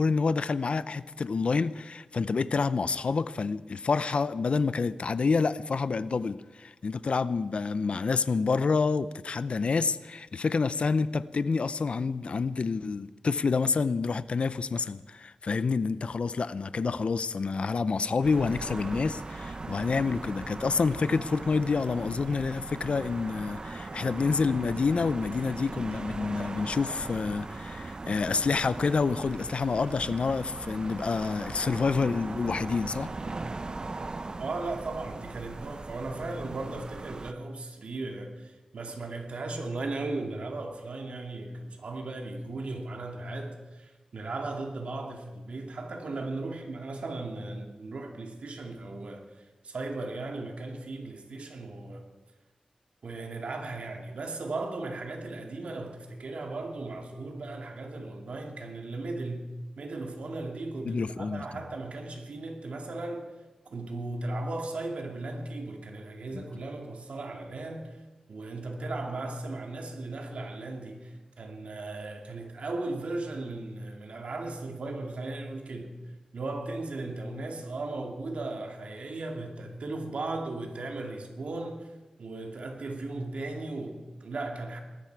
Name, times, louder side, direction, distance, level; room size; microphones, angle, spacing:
voice 1, 0.0-33.1 60.8-61.4 66.3-66.4, left 4 dB, 65° left, 0.5 m, -28 dB
sound 1, 18.2-37.3, right 3 dB, 40° right, 0.7 m, -39 dB
voice 2, 34.4-52.0 53.0-59.5 59.8-63.3 63.7-68.0 68.3-76.0 76.3-81.9 82.2-84.8, right 2 dB, 80° right, 2.2 m, -37 dB
19.0 x 13.5 x 4.6 m
wide cardioid pair, 100°, 2 cm